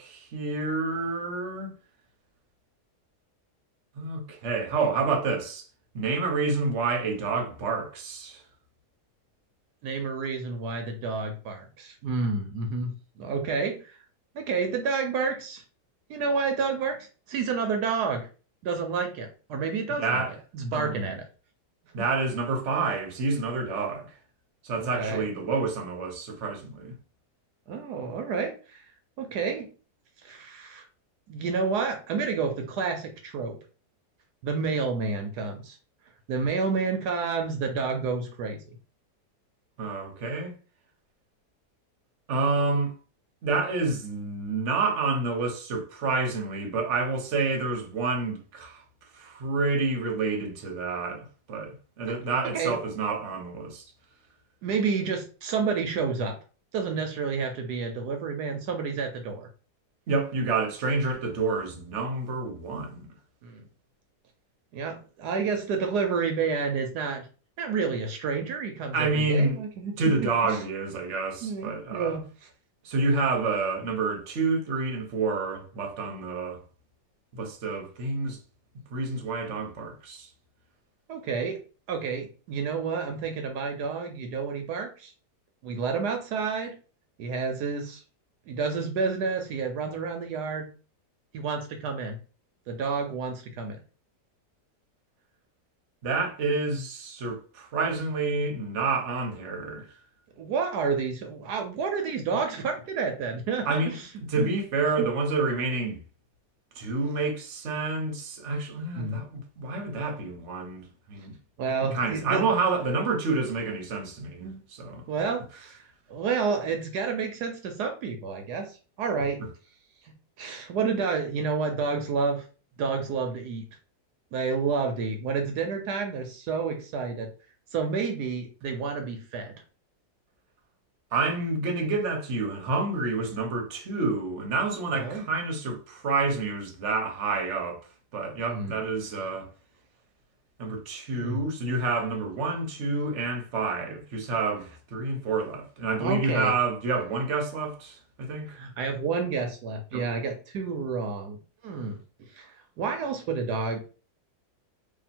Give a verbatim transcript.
here. Okay. Oh, how about this? Name a reason why a dog barks. Name a reason why the dog barks. Mm-hmm. Okay. Okay, the dog barks. You know why a dog barks? Sees another dog. Doesn't like it. Or maybe it does that, like it. It's barking at it. That is number five. Sees another dog. So that's okay. Actually the lowest on the list, surprisingly. Oh, all right. Okay. You know what? I'm going to go with the classic trope. The mailman comes. The mailman comes, the dog goes crazy. Okay. Um, that is not on the list, surprisingly, but I will say there's one pretty related to that, but that okay. itself is not on the list. Maybe just somebody shows up. Doesn't necessarily have to be a delivery man. Somebody's at the door. Yep, you got it. Stranger at the door is number one. Yeah, I guess the delivery man is not not really a stranger. He comes. I mean, to the dog he is, I guess. But uh, yeah. So you have uh, number two, three, and four left on the list of things, reasons why a dog barks. Okay, okay. You know what? I'm thinking of my dog. You know when he barks? We let him outside. He has his. He does his business. He runs around the yard. He wants to come in. The dog wants to come in. That is surprisingly not on here. What are these? Uh, what are these dogs barking at then? I mean, to be fair, the ones that are remaining do make sense. Actually, that, why would that be one? I mean, well, kind of, I don't know how that, the number two doesn't make any sense to me. So well, well, it's got to make sense to some people, I guess. All right. What did I? You know what dogs love? Dogs love to eat. They love to eat. When it's dinner time, they're so excited. So maybe they want to be fed. I'm going to give that to you. Hungry was number two. And that was the one that oh. kind of surprised me. It was that high up. But yep, mm. that is uh, number two. So you have number one, two, and five. You just have three and four left. And I believe okay. you have, do you have one guess left, I think? I have one guess left. Yeah, I got two wrong. Hmm. Why else would a dog...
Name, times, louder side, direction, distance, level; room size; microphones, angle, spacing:
voice 1, 0.0-1.7 4.0-5.6 5.9-8.4 20.0-20.3 20.7-21.1 21.9-24.1 24.6-26.9 39.8-40.5 42.3-42.9 43.4-48.8 49.1-53.8 60.1-63.1 68.9-69.6 70.0-72.2 72.8-76.6 77.3-78.4 78.9-80.3 96.0-99.9 102.3-102.4 103.7-104.0 104.3-106.0 106.7-111.4 111.7-115.0 131.1-137.9 138.1-139.5 140.6-148.6 149.9-150.0, right 3 dB, 50° right, 1.1 m, -28 dB
voice 2, 9.8-14.0 14.3-15.6 16.1-18.3 18.6-20.2 20.5-21.3 22.0-22.1 24.7-25.3 27.7-28.9 29.2-29.7 30.2-30.8 31.3-33.6 34.4-35.8 36.3-38.8 52.1-52.2 52.5-52.8 54.6-56.4 56.7-59.5 63.4-63.6 64.7-67.3 67.6-70.6 71.4-72.2 81.1-81.6 81.9-85.1 85.6-86.7 87.2-88.0 88.5-90.7 91.3-92.2 92.7-93.8 100.4-104.0 104.4-104.6 105.0-105.1 109.0-109.2 111.6-112.5 114.4-114.6 115.1-115.8 116.1-119.4 120.0-122.4 122.8-123.6 124.3-127.3 127.7-129.5 134.9-135.2 138.5-138.8 141.2-141.4 146.0-146.6 148.5-152.0 152.3-153.8, right 5 dB, 75° right, 1.2 m, -30 dB
2.9 x 2.8 x 4.1 m
omnidirectional pair, 1.8 m